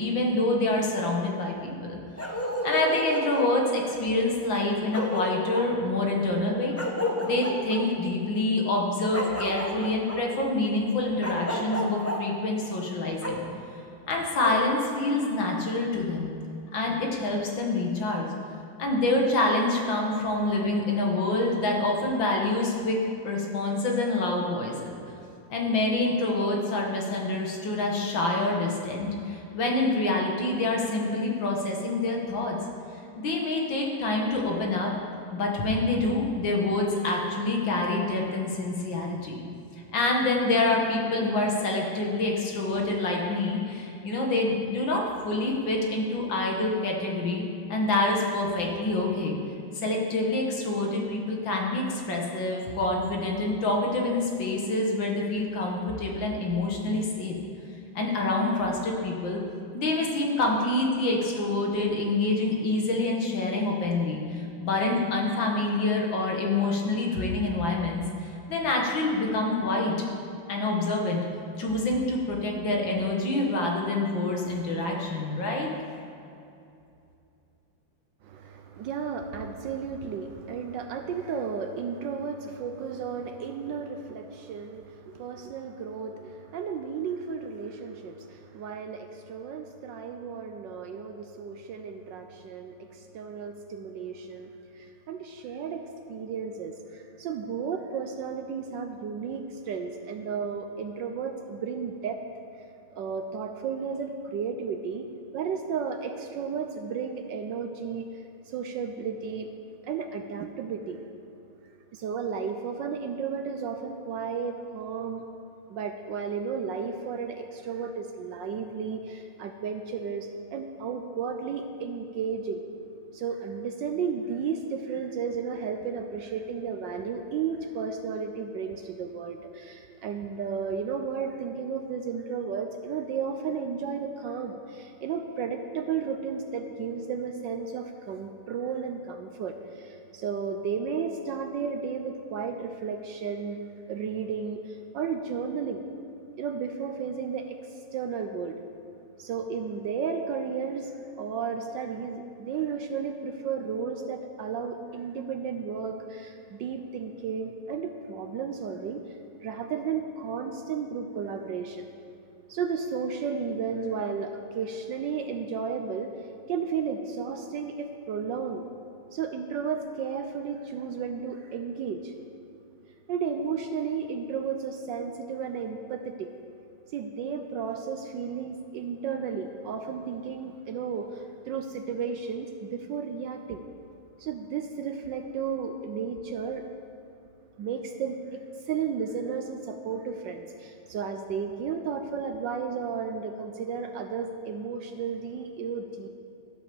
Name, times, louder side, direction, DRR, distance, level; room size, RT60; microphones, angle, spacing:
voice 1, 0.0-2.0 2.6-6.7 7.2-13.4 14.1-16.3 16.7-18.3 18.8-23.0 23.2-24.9 25.5-32.6 33.2-34.9 35.3-39.4 39.9-49.4 49.7-57.4 58.0-59.4 59.7-69.9 70.5-71.3 71.6-75.7, left 2 dB, 75° left, 0 dB, 2.3 m, -27 dB
Bark, 2.2-3.5 4.5-4.6 4.9-5.7 6.8-7.8 9.1-10.2 11.2-12.2 13.2-13.4 14.4-14.6, left 1 dB, 10° left, 0.7 m, -30 dB
voice 2, 78.2-102.2 102.9-105.1 105.3-109.5 109.8-111.0 111.9-115.2 115.7-122.6 123.1-143.6 143.9-145.8 146.4-147.6 147.9-148.6 149.2-150.9 151.2-159.0 159.4-161.9 162.5-166.1 166.5-168.6 169.1-172.1 173.1-176.3 176.9-183.6 184.2-186.7 187.6-188.4 188.7-196.1, right 6 dB, 70° right, 6 dB, 1.4 m, -33 dB
12.5 x 8.5 x 6.9 m, 2.7 s
omnidirectional pair, 2.1 m